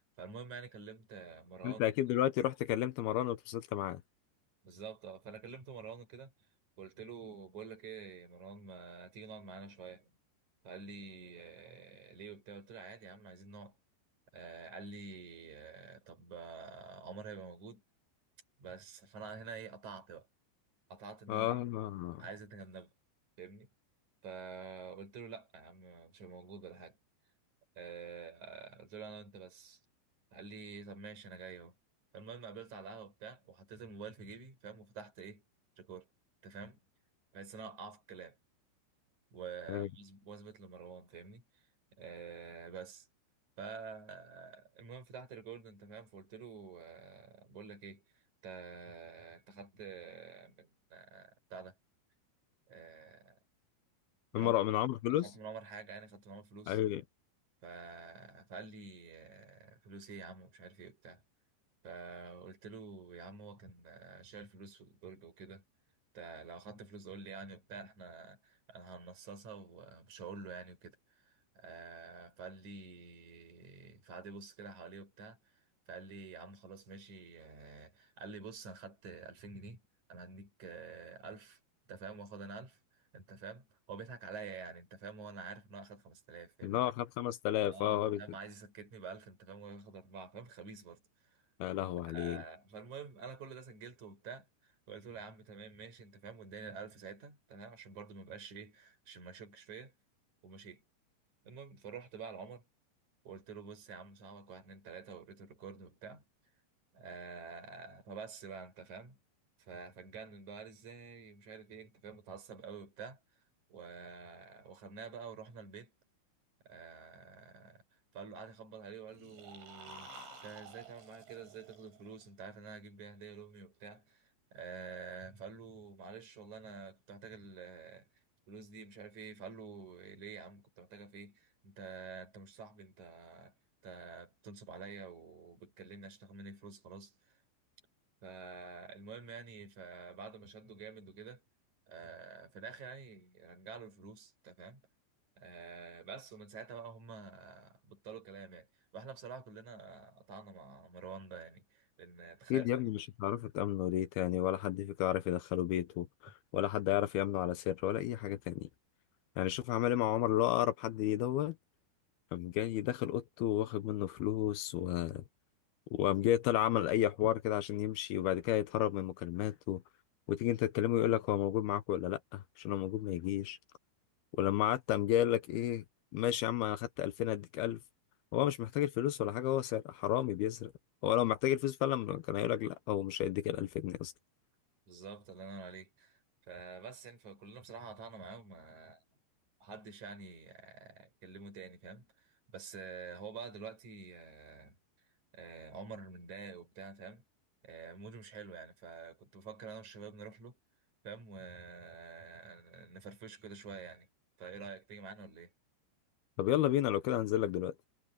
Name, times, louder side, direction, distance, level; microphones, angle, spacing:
voice 1, 0.2-1.8 4.6-6.3 6.8-10.1 10.6-13.7 14.3-17.8 18.6-20.3 20.9-21.6 22.2-22.9 23.4-23.7 24.2-27.0 27.8-29.8 30.3-31.7 32.1-35.4 35.8-36.1 36.4-36.8 37.3-38.4 39.3-41.7 42.0-43.1 43.6-51.8 52.7-53.4 54.3-54.5 55.1-56.8 57.6-61.2 61.8-65.6 66.1-75.6 75.9-79.8 80.1-81.6 81.9-82.8 83.1-86.8 87.7-91.0 91.3-91.4 91.9-99.9 100.4-100.8 101.4-102.6 103.2-106.2 106.9-109.2 109.6-113.2 113.7-115.9 116.6-117.8 118.1-128.1 128.5-133.5 133.8-137.4 138.2-141.4 141.9-144.8 145.4-148.7 148.9-152.7 184.9-186.2 186.5-189.0 189.6-195.1 195.3-197.2 197.6-200.6 201.0-204.1 204.4-205.5, right 5 dB, 40° right, 6.9 m, -48 dB
voice 2, 1.6-4.0 21.3-22.2 39.7-39.9 54.3-55.3 56.7-57.0 86.6-88.2 91.6-92.4 152.5-158.7 159.4-161.6 162.3-165.2 165.9-169.8 170.3-173.6 174.4-175.8 176.1-177.8 178.3-180.7 181.0-184.1 206.4-207.7, left 13 dB, 75° left, 2.4 m, -32 dB
sound 1, 119.1-122.2, right 3 dB, 70° right, 9.8 m, -52 dB
omnidirectional pair, 5.4 m